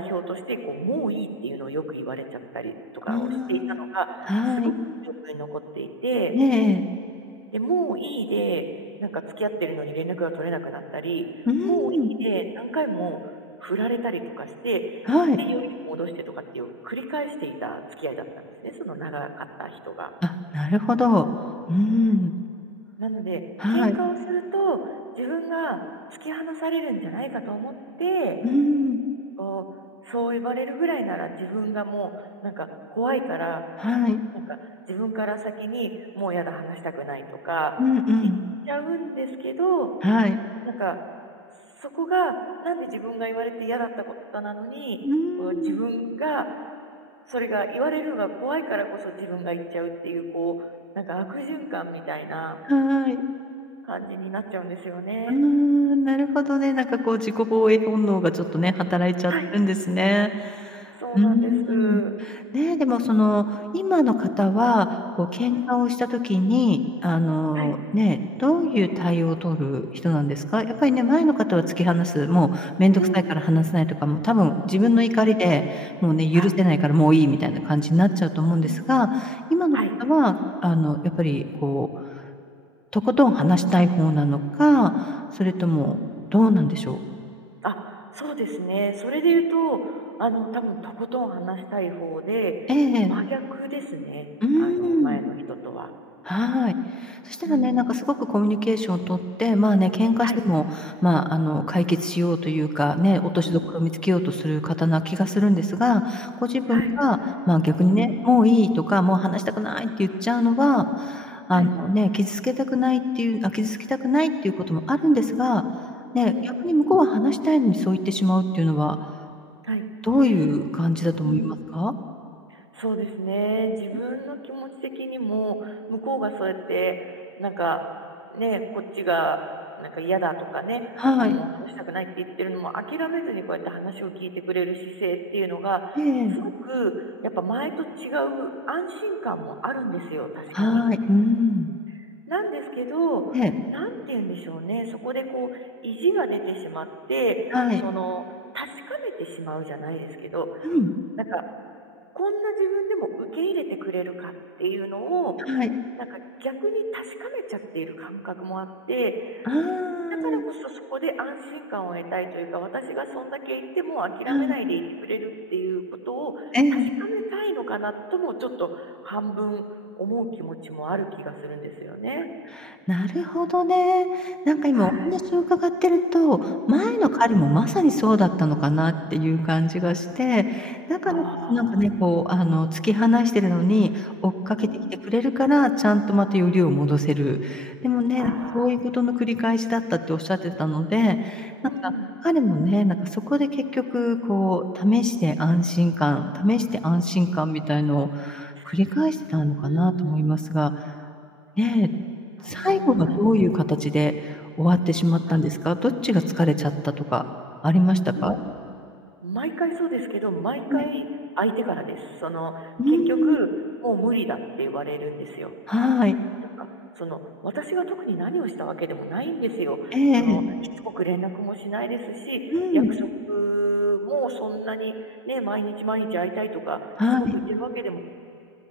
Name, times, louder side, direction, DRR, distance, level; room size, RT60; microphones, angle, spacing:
voice 1, 0.0-2.7 3.0-4.7 5.0-6.3 7.5-8.7 9.0-11.3 11.6-13.2 13.6-15.0 15.4-16.2 16.5-20.1 23.0-23.4 23.7-25.8 26.2-28.4 29.4-29.6 30.0-33.6 34.9-37.7 38.7-39.9 40.6-41.0 41.8-45.0 45.4-46.6 47.3-50.6 50.9-52.6 53.8-55.4 59.3-59.5 61.0-62.1 65.5-65.8 67.5-67.7 73.0-73.3 75.2-75.4 76.3-76.5 78.6-78.8 79.7-79.9 83.6-83.8 85.8-86.1 87.6-92.7 93.0-94.3 94.6-95.4 95.6-95.9 97.4-97.9 100.2-100.4 103.4-103.6 106.7-107.0 107.9-108.1 110.7-110.9 111.5-111.7 116.3-116.7 119.6-119.8 121.2-121.6 122.5-127.8 128.3-129.4 129.8-136.1 136.3-140.8 142.3-143.4 143.7-147.5 147.8-148.2 148.5-150.8 151.3-151.4 152.1-154.3 154.6-155.4 156.0-159.5 160.2-169.6 170.0-172.3 174.7-175.1 177.0-177.4 181.0-181.7 184.6-184.9 188.2-188.8 191.6-192.1 198.6-198.8 199.3-200.3 202.4-203.4 205.3-205.4 208.1-208.3 209.2-211.1 211.4-213.5 213.8-215.5 216.6-216.7 217.0-220.4 220.8-222.8 223.3-224.9 225.3-226.9 227.5-228.0, right 3 dB, 85° right, 7 dB, 1.5 m, -28 dB
voice 2, 3.1-3.8 4.3-4.7 6.3-6.9 11.5-12.1 15.1-15.4 20.2-21.3 21.7-22.3 23.6-24.0 28.4-29.0 33.8-34.2 37.8-38.4 40.0-40.4 45.0-45.8 52.7-53.2 55.3-60.8 61.1-62.0 62.5-80.3 80.6-81.9 82.9-86.0 86.3-87.0 92.7-93.1 94.4-95.2 96.2-96.7 97.0-107.2 107.5-115.6 116.1-119.0 120.1-121.9 123.9-124.0 131.0-131.4 136.0-136.4 140.5-141.7 143.3-143.5 147.5-147.8 150.6-150.9 155.5-155.7 159.5-160.4 164.3-164.6 166.5-166.9 172.9-184.7 185.1-191.5 191.8-191.9 192.2-200.7 201.6-201.9 202.4-207.2 207.6-208.4 210.7-210.9 212.8-213.4 215.7-216.1 219.9-220.4 222.5-222.9 227.0-227.3, left 1 dB, 5° left, 9 dB, 1.6 m, -21 dB
29.5 x 17.0 x 7.5 m, 2.6 s
figure-of-eight pair, 85°, 14 cm